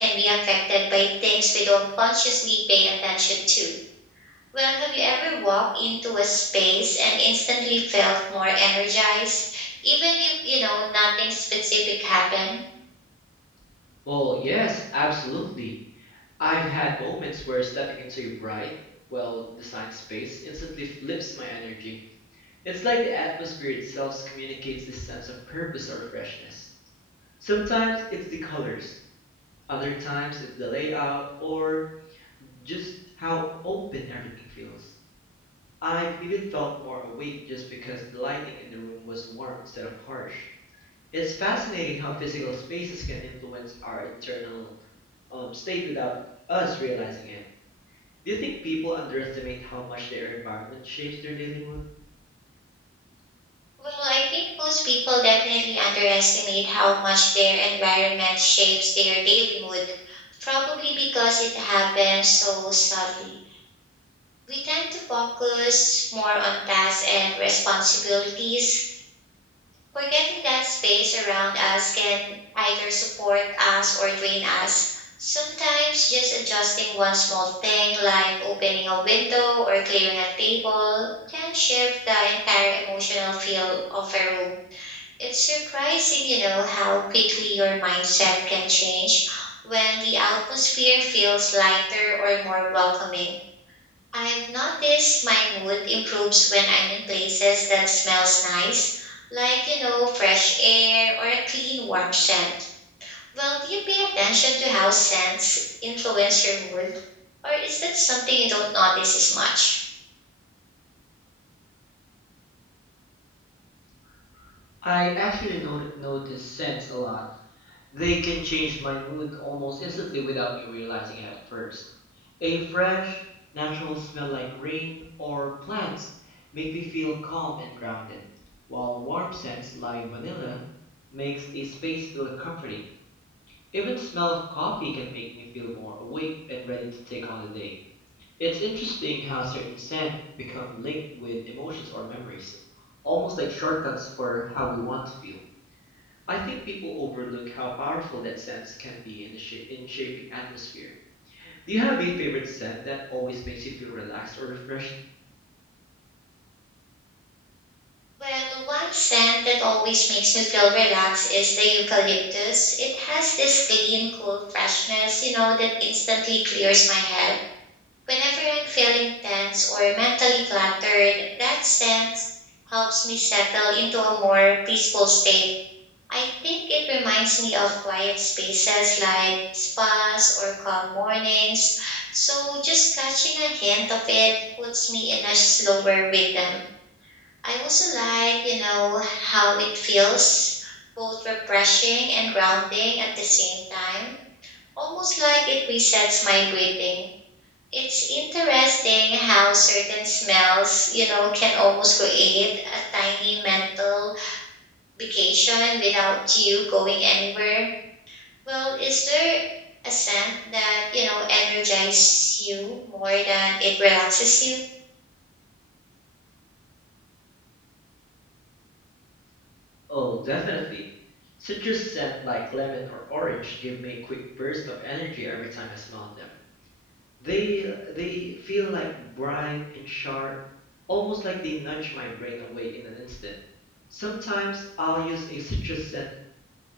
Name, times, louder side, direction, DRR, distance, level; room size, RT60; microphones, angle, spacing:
voice 1, 0.0-3.7 4.5-12.6 53.8-63.3 64.5-68.8 69.9-74.8 75.2-93.3 94.1-102.5 103.0-106.9 107.4-109.8 158.2-167.4 168.1-172.2 172.7-175.5 176.1-184.3 184.6-186.6 187.4-194.1 194.4-197.1 197.7-204.4 205.0-207.7 208.1-209.4 209.8-214.6, left 1 dB, 5° left, -7 dB, 0.7 m, -22 dB
voice 2, 14.1-18.7 19.1-22.0 22.4-26.7 27.4-29.0 29.7-31.8 32.1-32.9 33.2-34.9 35.8-40.5 41.1-44.7 45.3-46.1 46.5-47.4 48.2-51.8 114.3-114.5 114.8-117.4 117.6-121.8 122.4-123.2 123.5-128.2 128.7-130.6 131.1-132.8 133.7-137.7 138.4-140.1 140.4-142.5 143.0-145.4 146.3-150.9 151.3-154.9 219.9-220.9 221.4-226.3 227.2-230.3 230.9-233.3 233.9-236.2, equal, 50° left, -3 dB, 0.5 m, -30 dB
2.4 x 2.1 x 3.2 m, 0.74 s
head